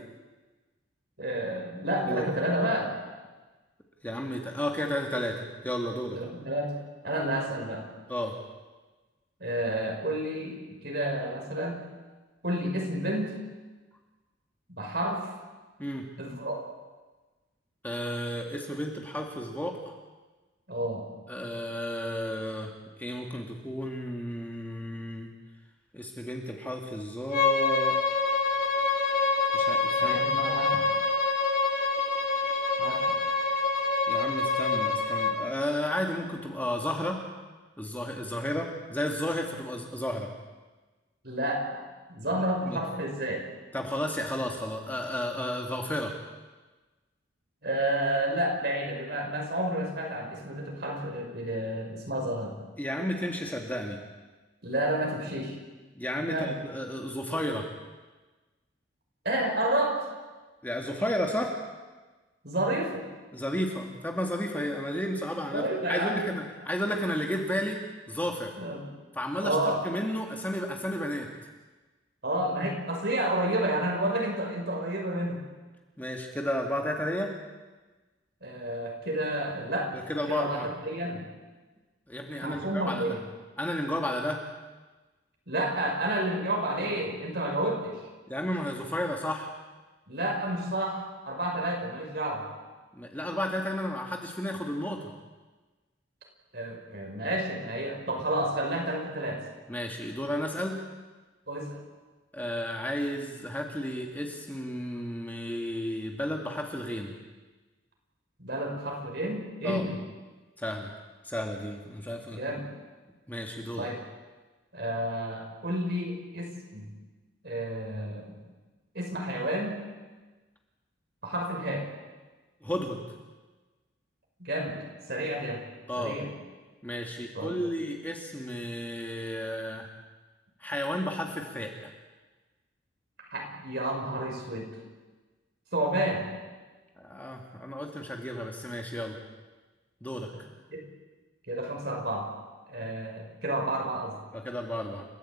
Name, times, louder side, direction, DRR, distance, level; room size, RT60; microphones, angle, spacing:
voice 1, 1.2-2.9 6.1-6.7 7.0-7.9 9.4-11.8 12.4-13.3 14.7-15.3 16.2-16.6 20.7-21.1 30.0-30.8 32.8-33.1 41.2-41.8 42.1-43.5 47.6-52.6 54.6-55.6 56.3-56.5 59.2-60.0 62.4-63.0 65.5-66.3 68.6-68.8 69.4-69.8 72.2-75.4 78.4-81.2 82.4-83.2 85.5-88.0 90.1-92.5 96.5-99.4 101.5-101.8 108.4-109.9 112.3-112.6 113.8-114.0 114.7-116.9 117.4-118.4 118.9-119.8 121.2-121.8 124.4-124.8 125.1-125.6 126.0-126.3 127.3-127.6 133.3-134.7 135.7-136.2 140.7-140.8 141.5-142.3 142.7-144.1, right 1 dB, 55° right, 2 dB, 5.9 m, -30 dB
voice 2, 4.0-6.2 8.1-8.3 15.8-16.0 17.8-19.9 21.3-22.7 23.0-25.3 25.9-28.0 29.5-30.2 30.5-30.6 34.1-37.2 37.8-40.3 42.7-42.8 43.7-46.1 52.8-54.0 55.9-57.7 60.6-61.6 63.3-65.6 65.9-67.8 68.1-68.5 69.1-69.6 69.8-71.3 76.0-77.3 79.9-80.7 82.1-83.1 83.6-84.4 88.3-89.5 92.9-95.0 99.7-100.8 102.3-107.1 109.6-109.9 110.6-110.9 111.2-112.4 113.3-113.9 122.6-123.1 125.9-126.2 126.8-129.9 130.6-131.9 137.0-139.2 140.0-140.3 144.3-145.0, equal, 10° left, 1 dB, 2.3 m, -32 dB
Bowed string instrument, 27.3-35.4, left 4 dB, 45° left, 4.7 m, -26 dB
30.0 x 16.0 x 8.9 m, 1.2 s
head